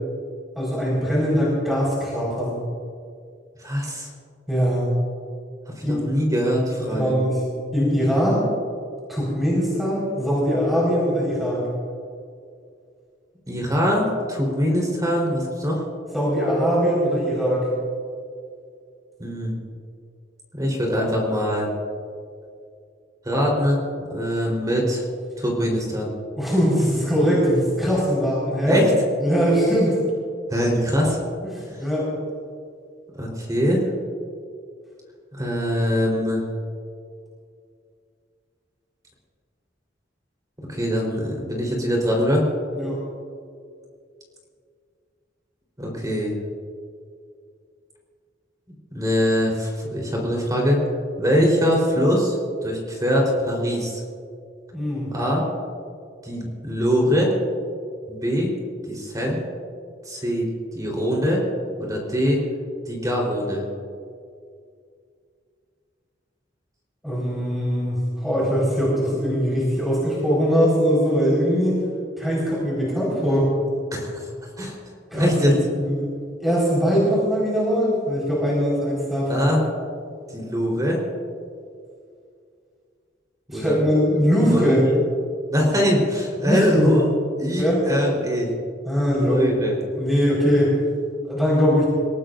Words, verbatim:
Also ein brennender Gaskrater. Was? Ja. Hab ich noch nie gehört, die Frage. Und im Iran, Turkmenistan, Saudi-Arabien oder Irak? Iran, Turkmenistan, was gibt's noch? Saudi-Arabien oder Irak? Hm. Ich würde einfach mal raten äh, mit Turkmenistan. Das ist korrekt, das ist krass im Raten. Echt? Ja, stimmt. Äh, krass. Ja. Okay. Ähm. Okay, dann bin ich jetzt wieder dran, oder? Ja. Okay. Ne, ich habe eine Frage. Welcher Fluss durchquert Paris? Hm. A. Die Loire. B. Die Seine. C. Die Rhone. Oder D. Die Garonne. Ähm, oh, ich weiß nicht, ob du das irgendwie richtig ausgesprochen hast oder so, weil irgendwie keins kommt mir bekannt vor. Echt jetzt? Ersten beiden nochmal wiederholen? Weil ich glaube, einer ist eins da. A. Die Louvre. Schreibt man Louvre. Nein, L O I R E. Ah, Louvre. Nee, okay. Dann glaube ich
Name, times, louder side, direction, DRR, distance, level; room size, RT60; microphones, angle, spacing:
voice 1, 0.6-2.5 4.5-4.9 5.8-6.0 6.9-7.4 7.7-8.4 9.1-11.6 16.1-17.7 26.4-28.8 29.2-30.0 31.5-32.1 42.7-43.0 54.7-55.1 67.0-71.8 72.2-73.5 75.1-76.0 76.4-79.5 83.5-84.9 86.4-87.0 87.6-87.8 88.9-89.6 89.9-90.7 91.3-91.8, equal, ahead, -7 dB, 4.7 m, -21 dB
voice 2, 3.6-4.1 5.7-7.1 13.5-15.8 19.2-19.5 20.6-21.7 23.3-23.8 24.1-25.0 25.4-26.1 28.7-28.9 30.5-31.2 33.1-33.8 35.3-36.4 40.6-42.5 45.8-46.3 48.9-50.8 51.2-52.4 52.6-54.0 55.1-55.5 56.2-57.3 58.1-58.5 58.9-59.4 60.0-60.5 60.7-61.4 61.8-62.4 62.9-63.6 73.9-74.3 74.6-74.7 75.1-75.6 79.3-79.6 80.3-81.0 83.5-83.8 84.3-84.9 85.5-87.0 87.4-88.5 89.2-89.8, equal, 20° right, -1 dB, 4.0 m, -22 dB
28.0 x 17.5 x 2.6 m, 2.3 s
head